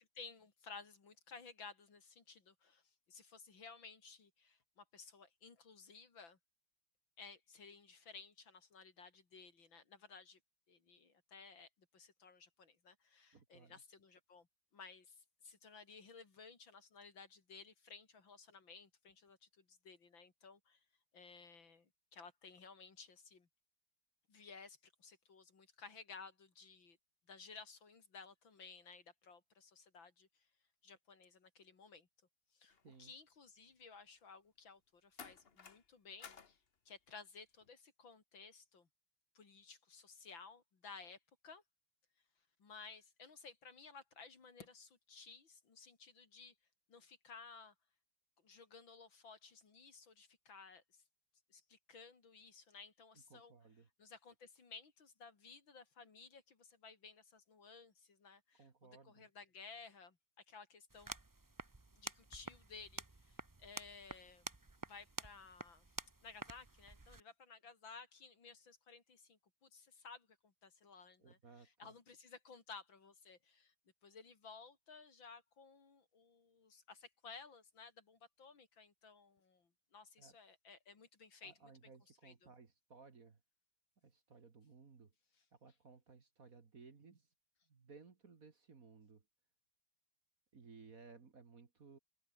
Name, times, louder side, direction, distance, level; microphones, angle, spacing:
voice 1, 0.2-6.4 7.2-10.4 10.7-14.5 14.7-20.8 21.1-23.5 24.3-27.0 27.3-30.5 30.8-32.1 32.5-36.6 36.9-38.9 39.3-41.2 41.4-41.6 42.6-46.5 46.9-47.7 48.4-51.0 51.5-53.5 54.0-60.2 60.5-61.1 62.0-64.5 64.8-65.9 66.2-73.7 74.0-81.7 82.2-82.5, left 5 dB, 65° left, 3.7 m, -57 dB
voice 2, 13.3-13.8 32.8-33.1 53.3-53.9 58.6-59.3 71.2-71.9 80.2-80.4 81.4-83.4 84.0-85.1 85.5-87.3 87.7-89.2 90.5-92.0, right 4 dB, 40° right, 2.2 m, -60 dB
sound 1, 32.7-33.0 35.2-35.9 36.2-36.6 37.5-37.7, left 5 dB, 35° left, 1.2 m, -55 dB
sound 2, 60.9-67.2, right 2 dB, 25° right, 0.4 m, -50 dB
omnidirectional pair, 2.3 m